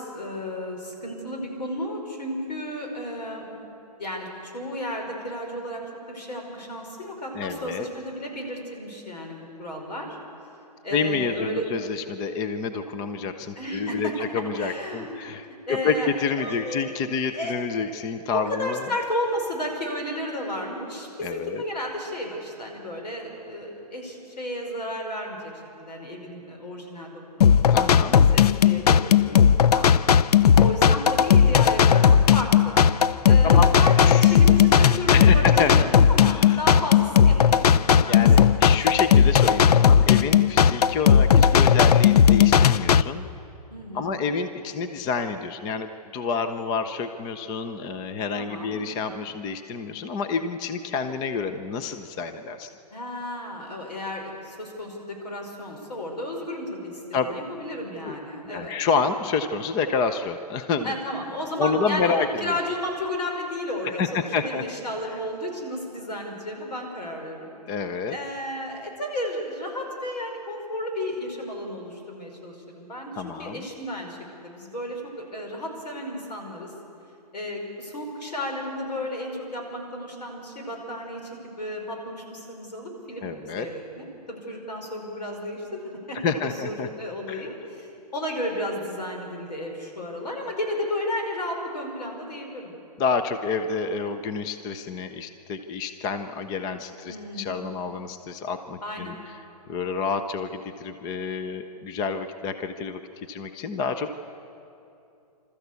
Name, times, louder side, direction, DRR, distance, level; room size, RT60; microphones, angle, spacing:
voice 1, 0.0-3.6 4.0-5.8 6.1-10.2 10.8-11.7 13.6-14.1 14.6-15.1 15.7-16.1 16.4-16.8 17.3-17.6 18.3-25.5 25.8-27.4 27.7-29.9 30.6-32.8 33.3-38.8 43.7-44.2 48.4-48.8 52.9-56.9 57.2-58.7 60.8-67.5 68.1-76.7 77.3-81.3 81.6-85.8 86.1-92.7 97.1-97.7 98.8-99.1, left 1 dB, 85° left, 1 dB, 5.5 m, -33 dB
voice 2, 7.3-7.9 10.9-18.8 21.2-21.6 27.7-28.2 33.4-33.7 34.0-34.4 35.1-35.9 36.2-36.6 38.1-43.3 43.9-52.7 57.1-57.4 58.0-58.2 58.4-60.9 61.6-62.5 63.8-64.6 67.7-68.2 73.2-73.7 83.2-83.7 86.2-86.9 87.3-87.5 93.0-99.1 99.7-104.2, left 5 dB, 20° left, 9 dB, 0.7 m, -28 dB
sound 1, 27.4-43.0, left 8 dB, 70° left, 0.6 m, -16 dB
26.0 x 13.5 x 8.3 m, 2.7 s
hypercardioid pair, 150°, 21 cm